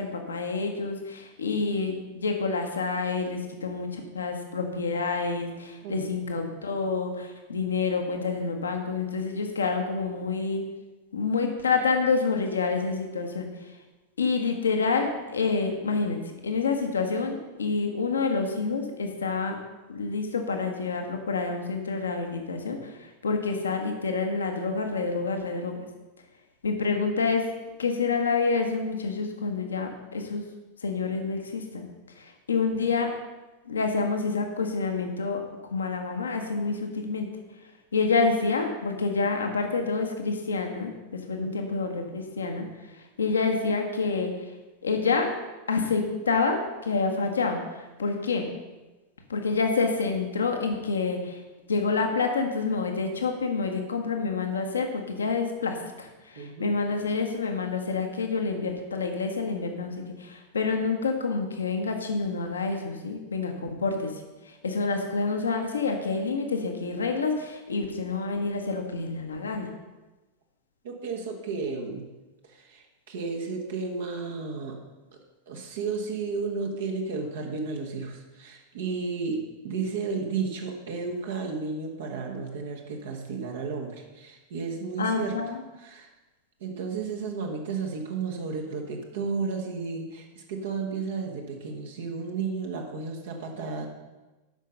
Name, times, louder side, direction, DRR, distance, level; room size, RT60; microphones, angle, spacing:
voice 1, 0.0-10.6 11.1-13.8 14.2-19.6 19.9-25.8 26.6-27.5 27.8-30.4 30.8-31.9 32.2-33.1 33.7-35.4 35.7-37.3 37.9-42.7 42.9-44.3 44.8-45.3 45.7-48.5 49.3-51.4 51.7-69.7 85.0-85.6, left 4 dB, 70° left, 4 dB, 1.2 m, -28 dB
voice 2, 56.4-56.8 70.8-72.1 72.4-74.8 75.5-85.4 85.8-86.1 86.6-93.9, right 4 dB, 60° right, 2 dB, 1.5 m, -33 dB
9.0 x 5.7 x 6.5 m, 1.1 s
figure-of-eight pair, 90°, 0 cm